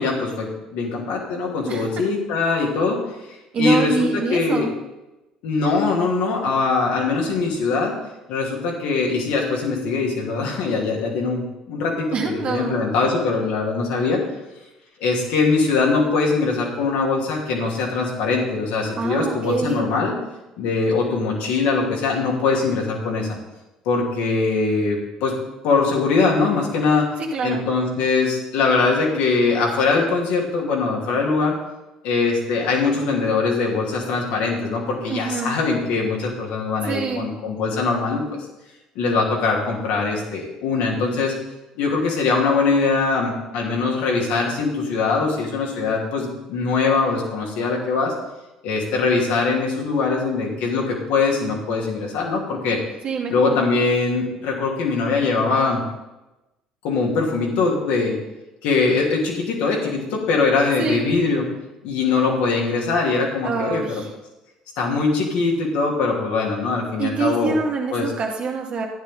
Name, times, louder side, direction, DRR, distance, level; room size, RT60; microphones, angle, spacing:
voice 1, 0.0-3.0 3.6-4.7 5.4-8.0 8.3-14.2 15.0-20.1 20.6-23.3 23.8-25.3 25.6-27.1 27.4-31.5 32.0-38.2 38.9-41.3 41.8-48.1 48.6-52.8 53.3-55.8 56.8-58.2 58.6-61.4 61.8-64.0 64.8-67.5 67.9-68.1, left 4 dB, 70° left, -1 dB, 2.7 m, -22 dB
voice 2, 3.5-4.7 12.1-12.8 19.0-19.8 27.2-27.7 35.1-35.5 36.9-37.3 53.0-53.6 60.8-61.1 63.4-64.1 67.0-68.9, right 4 dB, 50° right, 1 dB, 2.1 m, -25 dB
12.0 x 10.0 x 3.8 m, 0.99 s
hypercardioid pair, 60°, 3 cm